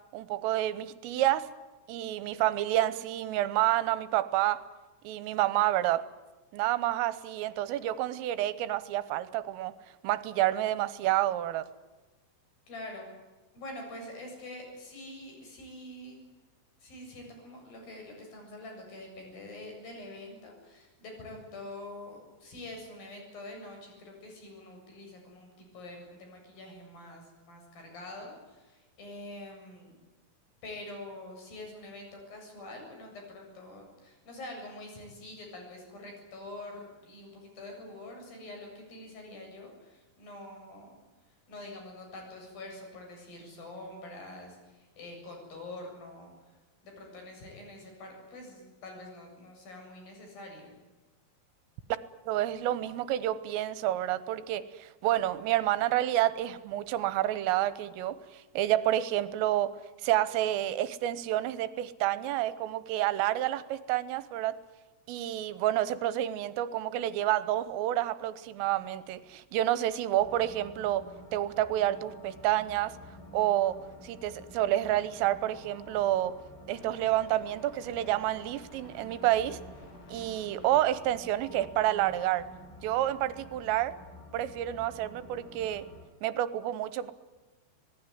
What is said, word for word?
un poco de mis tías y mi familia en sí, mi hermana, mi papá y mi mamá, ¿verdad? Nada más así. Entonces yo consideré que no hacía falta como maquillarme demasiado, ¿verdad? Claro. Bueno, pues es que sí, sí, sí siento como lo que, lo que estamos hablando, que depende de, del evento. De pronto, si es un evento de noche, creo que sí uno utiliza como un tipo de, de maquillaje más, más cargado. Eh, pero si es un evento casual, bueno, de pronto, no sé, algo muy sencillo, tal vez corrector y un poquito de rubor sería lo que utilizaría yo. No, no digamos, no tanto esfuerzo por decir sombras, eh, contorno. De pronto en ese, en ese parte, pues tal vez no, no sea muy necesario. Claro, es lo mismo que yo pienso, ¿verdad? Porque, bueno, mi hermana en realidad es mucho más arreglada que yo. Ella, por ejemplo, se hace extensiones de pestañas, es como que alarga las pestañas, ¿verdad? Y bueno, ese procedimiento como que le lleva dos horas aproximadamente. Yo no sé si vos, por ejemplo, te gusta cuidar tus pestañas o si te soles realizar, por ejemplo, estos levantamientos que se le llaman lifting en mi país y, o extensiones que es para alargar. Yo en particular prefiero no hacerme porque me preocupo mucho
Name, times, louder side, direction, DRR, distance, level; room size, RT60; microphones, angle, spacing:
voice 1, 0.1-1.5 1.9-4.6 5.1-6.0 6.5-9.7 10.0-11.7 52.3-59.7 60.0-64.6 65.1-71.1 71.3-73.0 73.3-73.8 74.0-76.3 76.7-79.6 80.1-82.5 82.8-84.0 84.3-85.8 86.2-87.1, right 13 dB, 85° right, 15 dB, 3.7 m, -29 dB
voice 2, 12.7-13.2 13.5-16.2 16.8-30.0 30.6-41.0 41.3-46.6 46.8-50.7, left 2 dB, 45° left, 2 dB, 9.2 m, -45 dB
sound 1, 70.2-86.0, left 1 dB, 80° left, 10.0 m, -50 dB
25.5 x 19.0 x 9.6 m, 1.2 s
omnidirectional pair, 5.8 m